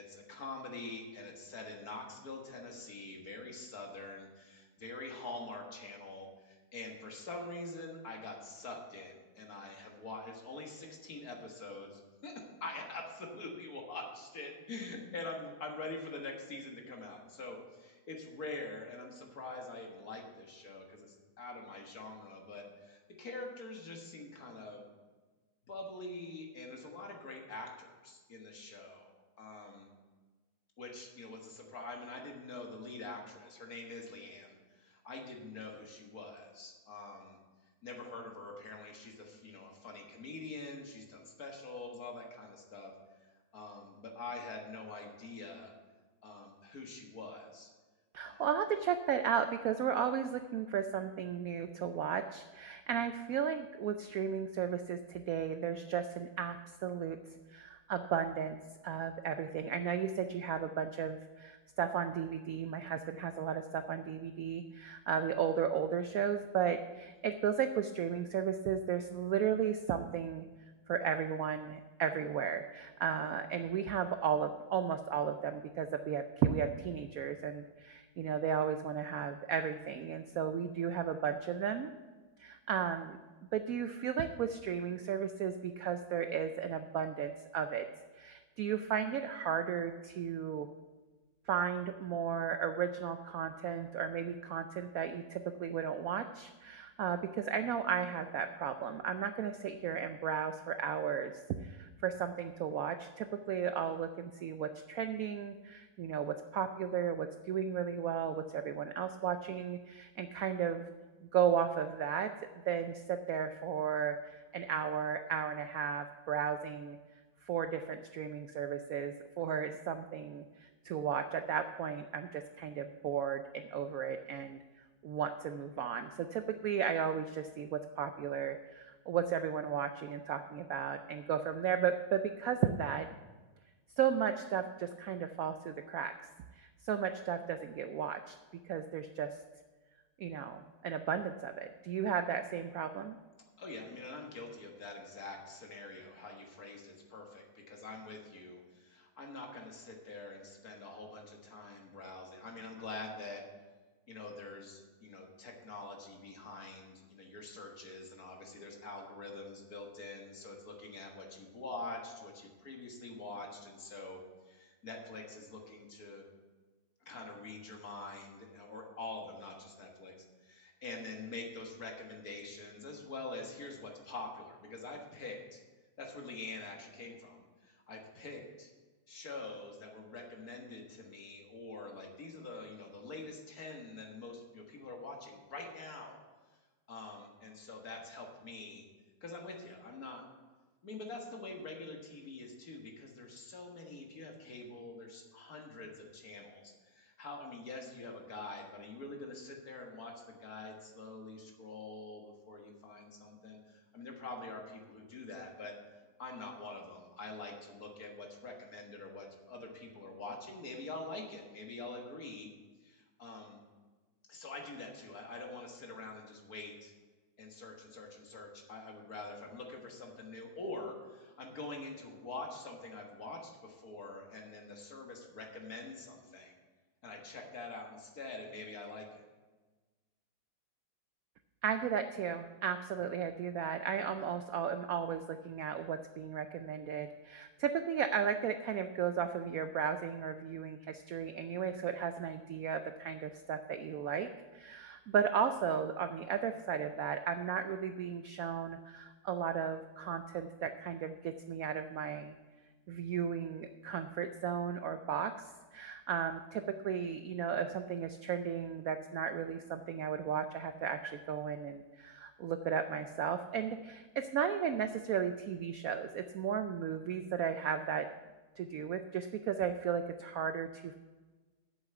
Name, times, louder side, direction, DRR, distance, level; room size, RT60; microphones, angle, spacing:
voice 1, 0.0-24.8 25.7-29.9 30.8-37.4 37.8-42.9 43.2-45.7 46.2-47.7 48.2-48.4 143.6-153.5 154.1-166.3 167.0-170.1 170.4-175.6 176.0-178.7 179.1-186.2 186.9-188.9 189.2-190.2 190.8-205.8 206.2-212.5 212.8-213.6 214.3-216.9 217.4-226.5 227.0-229.2, left 3 dB, 55° left, 2 dB, 1.9 m, -46 dB
voice 2, 48.1-56.6 56.8-57.2 57.5-58.6 58.8-70.4 70.9-81.9 82.4-83.2 83.5-87.9 88.1-90.7 91.5-110.8 111.3-112.3 112.7-117.0 117.4-124.6 125.0-133.1 134.0-136.3 136.5-138.4 138.6-139.4 140.2-143.2 231.6-252.4 252.9-268.1 268.6-270.9, right 8 dB, 80° right, 9 dB, 0.7 m, -35 dB
8.0 x 7.2 x 8.0 m, 1.3 s
omnidirectional pair, 2.0 m